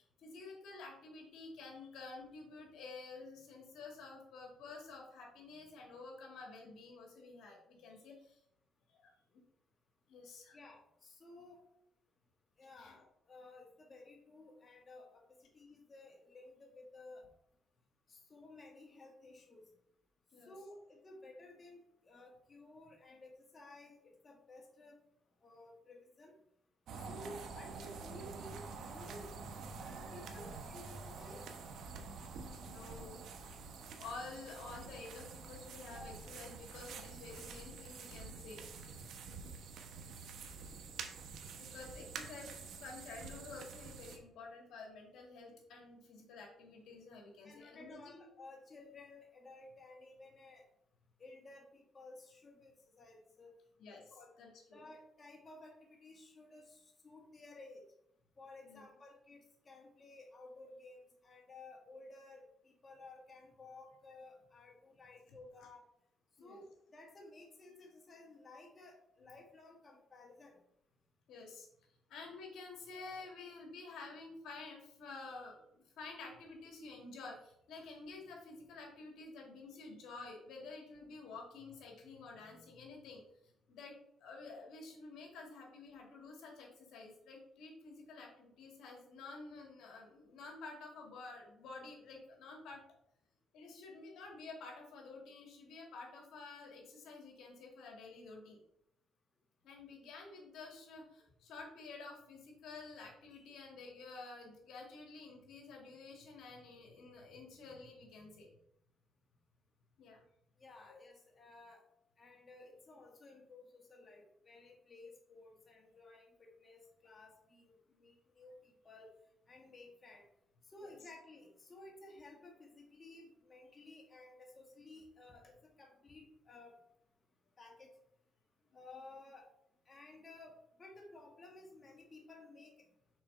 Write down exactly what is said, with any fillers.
Physical activity can contribute a sense of purpose of happiness and overcome a well-being. Also, we have we can say yes. Yeah, so yeah, uh, it's the very true, and uh, obesity is uh, linked with uh, so many health issues. Yes. So it's a better than uh, cure and exercise. It's the best uh, uh, prevention. So I think we need more uh, people exercise. So all all the age of people should have exercise because it is very main thing we can say. Because exercise from childhood also is very important for mental health and physical activities, uh, we can And say. not And at all, physical, uh, children, adult, and even uh, elder people should be exercise. Uh, That's yes, all. that's true. The type of activities should uh, suit their age. For example, kids can play outdoor games, and uh, older people are, can walk uh, or do light yoga. So Yes. that's a make sense exercise like a lifelong comparison. Yes, and we can say we'll be having find uh, find activities you enjoy. Like engage the physical activities that brings you joy, whether it will be walking, cycling, or dancing, anything that uh, which will make us happy. We had to do such exercise. Like treat physical activities as non non part of a bo- body, like non part. It should be not be a part of a routine. It should be a part of a exercise. We can say for a daily routine and began with the sh- short period of physical activity and they uh, gradually increase the duration and in, in initially we can say yeah. Yeah, yes, uh, and uh, it's also improves social life. When I play sports and join fitness class, we meet new people and make friends. So Yes. exactly, so it's a help uh, physically, mentally, and socially. Uh, it's a complete uh, package. Uh, and uh, but the problem is many people make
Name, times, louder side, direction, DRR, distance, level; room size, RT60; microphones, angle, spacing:
voice 1, 0.0-8.4 8.9-9.4 10.1-10.6 12.8-13.0 20.3-20.5 27.0-27.4 32.4-33.2 34.0-38.7 41.5-42.5 42.8-48.2 53.8-54.0 54.4-54.9 58.6-58.8 66.4-66.6 69.2-69.3 71.3-71.7 72.1-84.0 84.2-92.8 93.5-98.6 99.6-108.5 110.0-110.2 120.8-121.0, left 3 dB, 80° left, 0 dB, 2.0 m, -51 dB
voice 2, 10.5-11.6 12.6-17.3 18.1-19.7 20.4-25.0 25.4-26.3 26.9-29.3 29.7-31.4 47.4-50.6 51.2-53.5 53.9-54.3 54.7-57.8 58.4-65.8 66.4-70.6 110.6-111.8 112.2-119.1 119.5-120.2 120.6-126.8 127.6-127.9 128.7-129.5 129.8-132.9, left 2 dB, 35° left, 0 dB, 1.6 m, -55 dB
sound 1, 26.9-44.2, right 4 dB, 75° right, 1.0 m, -48 dB
6.2 x 4.1 x 5.5 m, 0.76 s
cardioid pair, 90°, 0 cm